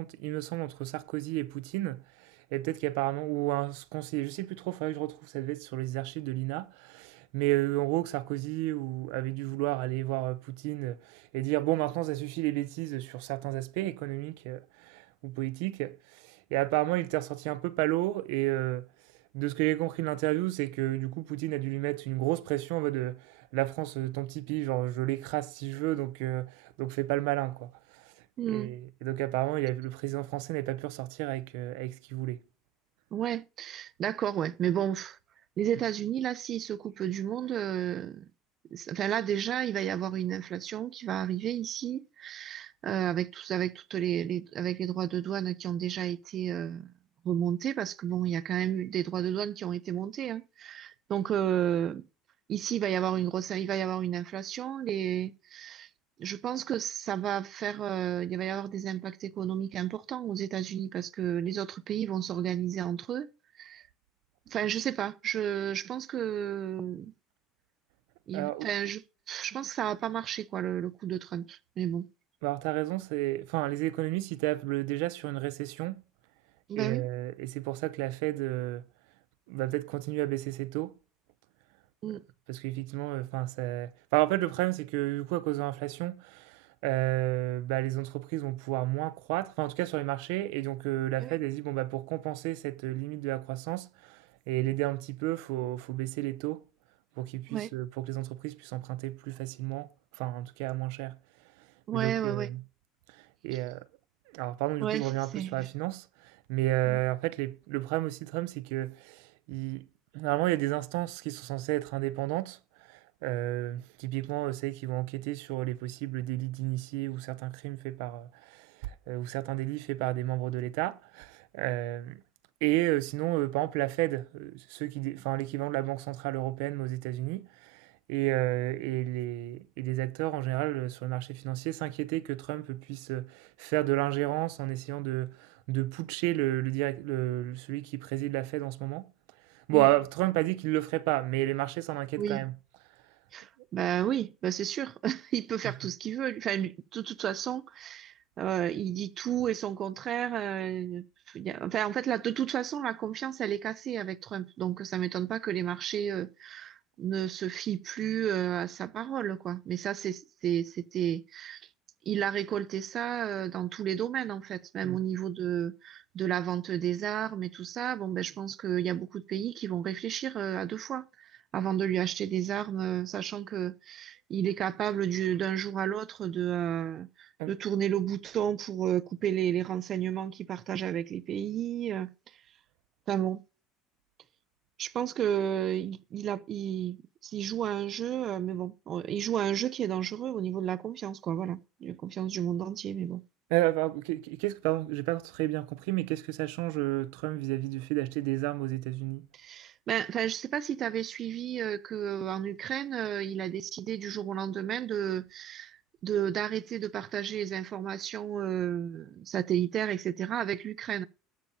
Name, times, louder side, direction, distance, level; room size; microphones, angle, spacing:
voice 1, 0.0-18.9 19.3-28.1 28.5-32.4 68.3-68.7 72.4-76.0 76.8-78.8 79.5-80.9 82.1-82.2 82.5-96.6 97.2-99.9 100.1-101.2 101.9-102.6 103.4-103.9 104.3-109.8 110.1-112.6 112.9-122.2 122.6-139.0 139.7-142.5 164.8-165.0 177.4-177.5 193.5-199.3, right 18 dB, 80° right, 0.6 m, -31 dB
voice 2, 28.4-28.7 33.1-35.2 35.6-38.3 38.7-46.9 47.2-52.1 52.5-55.9 56.2-63.3 63.6-63.8 64.5-67.1 68.3-69.0 69.3-72.1 76.7-77.0 82.0-82.2 91.2-91.3 97.5-97.7 101.9-102.5 104.8-105.7 106.8-107.0 139.7-139.9 142.2-142.4 143.3-161.6 162.1-182.1 183.1-183.4 184.8-187.0 187.2-193.2 199.3-205.8 206.0-211.1, right 10 dB, 35° right, 0.4 m, -32 dB
20.5 x 7.1 x 2.7 m
cardioid pair, 170°, 0 cm